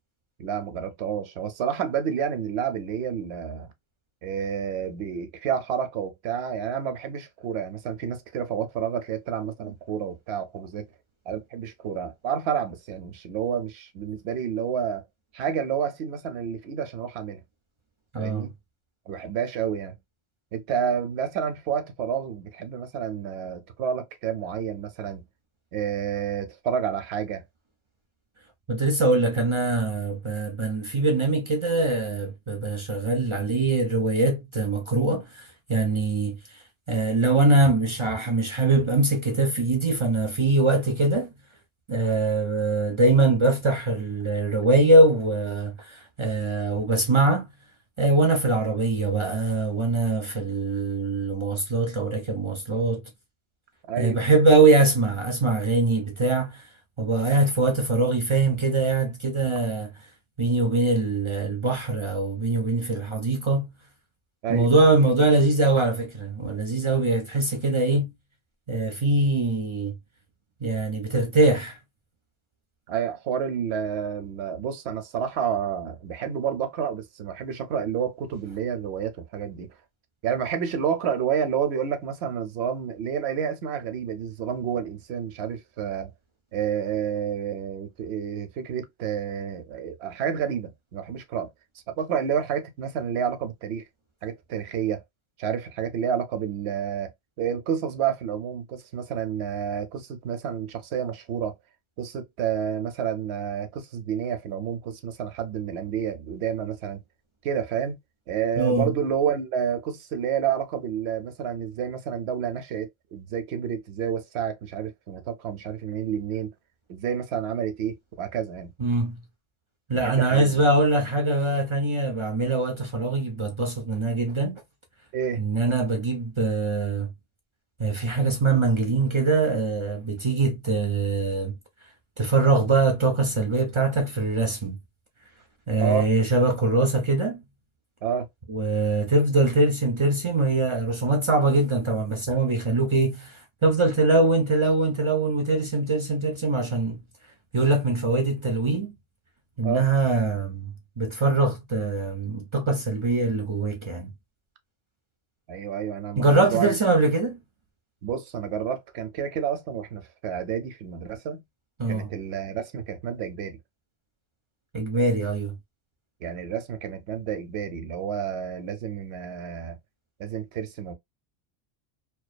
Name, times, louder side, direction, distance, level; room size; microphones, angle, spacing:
voice 1, 0.4-3.7 4.2-10.9 11.3-15.0 15.3-17.4 18.2-18.5 19.1-20.0 20.5-25.2 25.7-27.4 53.9-54.2 64.4-64.7 66.4-66.5 72.9-79.7 80.2-86.1 86.5-91.5 92.0-93.8 94.2-95.0 95.4-97.1 97.4-101.5 102.0-107.0 107.4-108.0 108.3-116.5 116.9-118.7 119.9-120.6 125.1-125.4 135.8-136.1 138.0-138.3 149.6-149.8 155.5-156.8 158.0-161.4 161.9-163.6 166.2-169.8 170.2-170.9, right 8 dB, 80° right, 0.8 m, -29 dB
voice 2, 18.1-18.5 28.7-35.2 35.7-36.4 36.9-41.3 41.9-47.5 48.0-53.0 54.0-56.6 57.0-59.9 60.4-63.7 64.5-68.1 68.7-69.9 70.6-71.8 108.6-108.9 118.8-119.2 119.9-124.5 125.4-127.1 127.8-131.6 132.2-134.8 135.7-137.4 138.5-143.3 143.6-147.0 147.5-148.9 149.6-150.7 151.0-154.1 156.2-157.4 161.8-162.1 164.7-165.5, right 2 dB, 55° right, 0.3 m, -22 dB
2.3 x 2.2 x 2.4 m
omnidirectional pair, 1.1 m